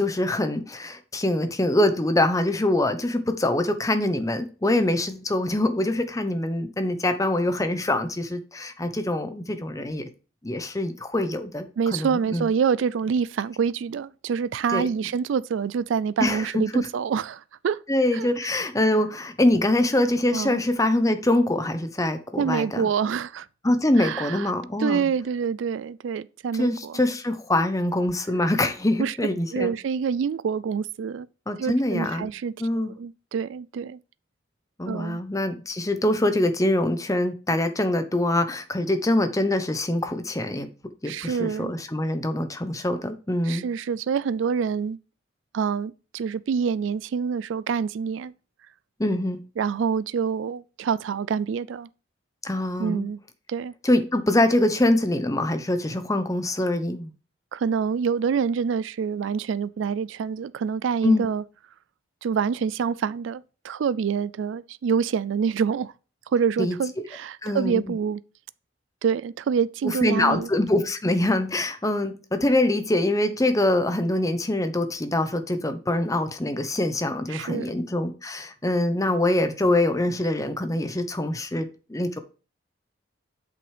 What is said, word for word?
就是很挺挺恶毒的哈，就是我就是不走，我就看着你们，我也没事做，我就我就是看你们在那加班，我就很爽。其实，哎，这种这种人也也是会有的，没可能，错没错，嗯。也有这种立反规矩的，就是他以对。身作则，就在那办公室里不走。对，就呃，哎，你刚才说的这些事儿嗯。是发生在中国还是在国在外的？美国。哦，在美国的吗？哇。对对对对对，在美这这国。是华人公司吗？可以不是问一下？不是，是一个英国公司，哦，真的就是还呀？是嗯。挺对对。哦，嗯。哇，那其实都说这个金融圈大家挣得多啊，可是这挣的真的是辛苦钱，也不也不是说是。什么人都能承受的，嗯。是是，所以很多人，嗯，就是毕业年轻的时候干几年。嗯哼。然后就跳槽干别的。哦，嗯，对。就都不在这个圈子里了吗？还是说只是换公司而已？可能有的人真的是完全就不在这圈子，可能干一嗯。个就完全相反的，特别地悠闲的那种，或者说特理解，特别嗯。不对，特别不竞争费脑子，压力。不怎么样。嗯，我特别理解，因为这个很多年轻人都提到说这个 burn out 那个现象就是很是。严重。嗯，那我也周围有认识的人，可能也是从事那种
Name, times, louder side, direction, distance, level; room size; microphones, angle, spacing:
voice 1, 0.0-10.1 10.4-12.5 14.7-14.9 16.2-16.9 17.9-22.9 23.6-25.1 26.6-29.7 31.5-32.3 32.6-33.0 34.8-40.7 41.0-43.7 49.0-49.4 52.4-53.1 53.8-57.1 61.0-61.3 66.6-66.8 67.4-67.9 69.8-82.2, left 1 dB, 20° left, 0.8 m, -24 dB
voice 2, 11.8-17.8 18.1-18.3 20.3-20.6 22.4-23.5 24.0-24.5 24.8-27.0 29.0-29.2 29.5-31.3 31.6-34.0 34.9-35.2 41.0-41.7 43.5-45.0 45.5-48.3 49.6-51.9 52.8-53.2 53.5-53.7 57.5-61.4 62.2-65.9 66.3-68.2 69.0-70.5 77.3-77.7, right 6 dB, 85° right, 0.3 m, -26 dB
7.7 x 6.1 x 3.4 m
head